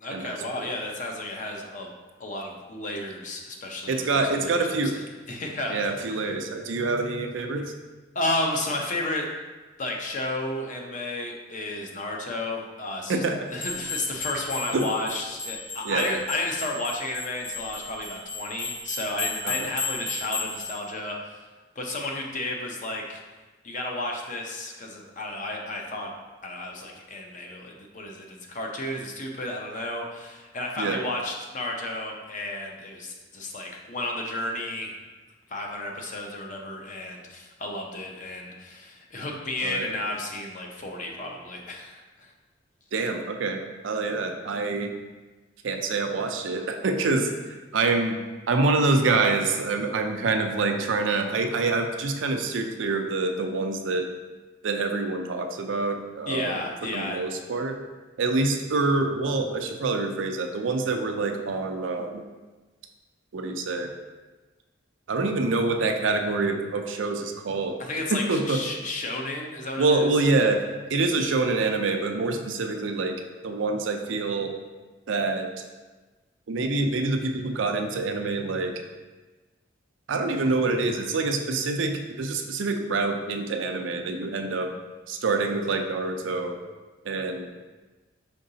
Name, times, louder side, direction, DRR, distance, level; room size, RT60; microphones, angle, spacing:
voice 1, 0.0-1.9 2.2-4.1 4.4-6.2 8.1-9.3 9.8-13.1 13.5-21.4 21.8-23.2 23.6-26.1 26.4-34.9 35.5-42.3 56.3-57.2 67.8-70.1, left 2 dB, 45° left, 1 dB, 0.6 m, -32 dB
voice 2, 3.9-4.9 5.7-7.7 13.1-13.4 14.7-14.9 15.8-16.2 19.4-19.7 30.8-31.0 39.6-40.0 42.9-44.9 45.6-48.2 48.5-54.1 54.6-56.6 56.9-57.8 58.2-62.2 63.3-63.9 65.1-67.8 68.1-68.6 69.8-70.6 70.9-73.2 73.4-74.5 75.1-75.5 76.5-78.8 80.1-84.7 85.1-86.6 87.0-87.5, right 3 dB, 85° right, 4 dB, 0.5 m, -26 dB
sound 1, 13.6-20.8, left 3 dB, 80° left, 1.3 m, -34 dB
5.1 x 3.8 x 2.7 m, 1.2 s
head